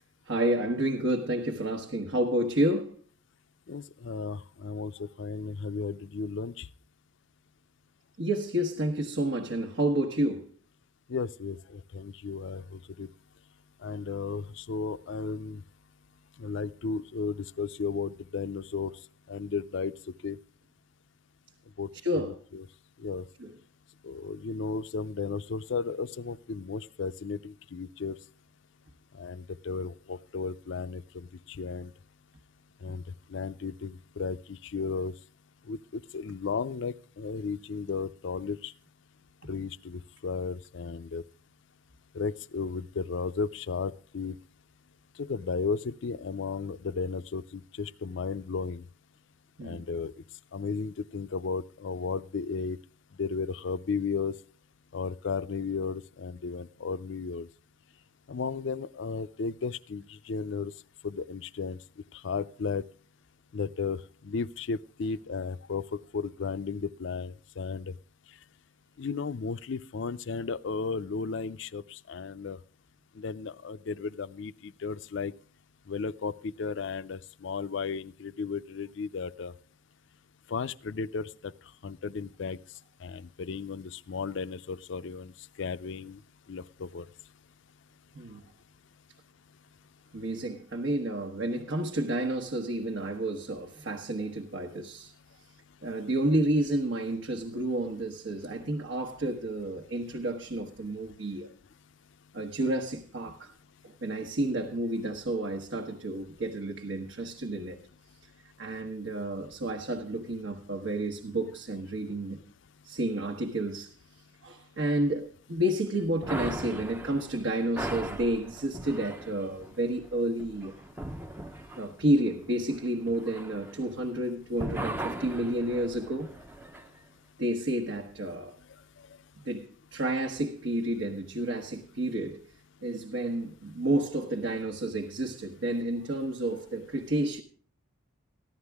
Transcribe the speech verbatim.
Hi, I'm doing good. Thank you for asking. How about you? Yes, uh, I'm also fine. Have you had your lunch? Yes, yes, thank you so much. And how about you? Yes, yes, uh, thank you. I also did. And uh, so I'm I like to uh, discuss you about the dinosaurs and their diets. Okay, about Sure. dinosaurs. Yes. Sure. So you know, some dinosaurs are uh, some of the most fascinating creatures, and that ever walked our planet from the giant and plant-eating brachiosaurus with its long neck uh, reaching the tallest trees to the fires and uh, Rex uh, with the razor sharp teeth. So the diversity among the dinosaurs is just mind-blowing, and uh, it's amazing to think about uh, what they ate. There were herbivores, or carnivores, and even omnivores. Among them, uh, take the Stygianers for the instance, with hard flat that uh, leaf-shaped teeth are perfect for grinding the plants and you know mostly ferns and uh, low-lying shrubs and uh, then uh, there were the meat eaters like velociraptor and uh, small by incredibility that uh, fast predators that hunted in packs and preying on the small dinosaurs or even scavenging leftovers. Amazing. I mean, uh, when it comes to dinosaurs, even I was uh, fascinated by this. Uh, the only reason my interest grew on this is I think after the introduction of the movie uh, Jurassic Park, when I seen that movie, that's how I started to get a little interested in it. And uh, so I started looking up uh, various books and reading, seeing articles. And basically, what can I say? When it comes to dinosaurs, they existed at a very early uh, period, basically more than uh, two hundred, two hundred fifty million years ago. They say that uh, the Triassic period and the Jurassic period is when most of the dinosaurs existed. Then, in terms of the Cretaceous,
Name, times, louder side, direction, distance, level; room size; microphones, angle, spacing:
voice 1, 0.3-3.0 8.2-10.5 22.0-22.3 23.4-23.5 49.6-49.9 88.1-88.4 90.1-95.1 95.8-101.5 102.3-103.5 103.8-107.8 108.6-112.4 112.8-113.9 114.4-120.7 121.8-126.3 127.4-128.6 129.4-132.4 132.8-137.4, right 1 dB, 65° right, 1.2 m, -30 dB
voice 2, 3.7-6.7 11.1-13.1 13.8-15.6 16.4-18.9 19.3-19.9 20.2-20.4 21.8-21.9 22.2-22.7 23.0-23.2 24.0-28.2 29.1-31.9 32.8-33.0 33.3-35.1 35.7-38.7 39.5-41.2 42.1-44.4 45.2-48.8 49.6-50.1 50.5-52.8 53.2-54.3 54.9-57.5 58.3-60.7 61.0-61.8 62.2-62.8 63.5-64.0 64.2-67.9 69.0-72.6 73.2-75.3 75.9-79.5 80.5-81.5 81.8-82.6 83.0-85.3 85.6-86.2 86.5-87.0, left 5 dB, 60° left, 0.4 m, -34 dB
sound 1, 116.2-124.2 124.5-126.9, right 1 dB, 10° right, 0.5 m, -39 dB
15.0 x 11.5 x 3.5 m
head